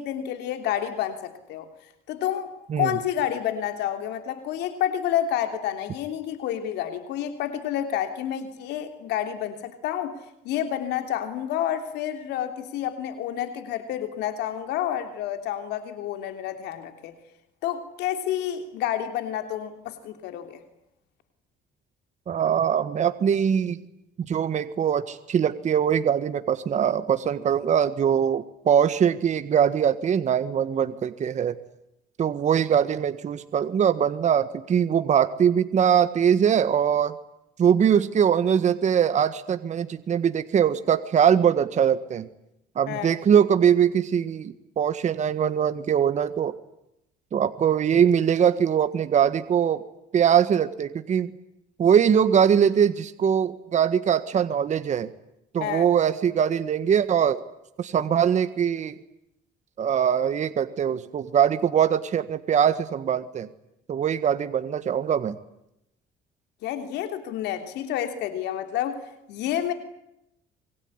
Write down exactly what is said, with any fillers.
दिन के लिए गाड़ी बन सकते हो, तो तुम कौन हम्म सी गाड़ी बनना चाहोगे? मतलब कोई एक पर्टिकुलर कार बताना, ये नहीं कि कोई भी गाड़ी, कोई एक पर्टिकुलर कार कि मैं ये गाड़ी बन सकता हूँ, ये बनना चाहूँगा, और फिर अ, किसी अपने ओनर के घर पे रुकना चाहूँगा और अ, चाहूँगा कि वो ओनर मेरा ध्यान रखे। तो कैसी गाड़ी बनना तुम पसंद करोगे? आ, मैं अपनी जो मेरे को अच्छी लगती है वही गाड़ी मैं पसंद पसंद करूंगा। जो पोर्शे की एक गाड़ी आती है नाइन वन वन करके है, तो वही गाड़ी मैं चूज करूंगा बनना, क्योंकि वो भागती भी इतना तेज है, और जो भी उसके ओनर्स रहते हैं आज तक मैंने जितने भी देखे हैं उसका ख्याल बहुत अच्छा रखते हैं। अब देख लो कभी भी किसी पोर्शे नाइन वन वन के ओनर को, तो आपको यही मिलेगा कि वो अपनी गाड़ी को प्यार से रखते हैं, क्योंकि वही लोग गाड़ी लेते हैं जिसको गाड़ी का अच्छा नॉलेज है, तो हाँ। वो ऐसी गाड़ी लेंगे और उसको संभालने की आ, ये करते हैं, उसको गाड़ी को बहुत अच्छे अपने प्यार से संभालते हैं, तो वही गाड़ी बनना चाहूंगा मैं। यार ये तो तुमने अच्छी चॉइस करी है, मतलब ये मैं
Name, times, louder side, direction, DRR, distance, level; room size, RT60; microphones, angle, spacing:
voice 1, 0.0-1.7 2.1-2.5 2.8-10.2 10.4-17.2 17.6-20.6 42.9-43.2 55.6-55.8 66.6-69.0 69.3-69.7, left 10 dB, 85° left, 8 dB, 3.2 m, -29 dB
voice 2, 22.3-23.8 24.3-31.6 32.2-37.1 37.6-42.3 42.7-46.5 47.3-49.8 50.1-51.3 51.8-55.1 55.5-57.4 57.8-58.9 59.8-63.5 63.9-65.3, right 8 dB, 45° right, 11 dB, 1.6 m, -22 dB
25.5 x 23.0 x 9.9 m, 0.83 s
cardioid pair, 110°, 17 cm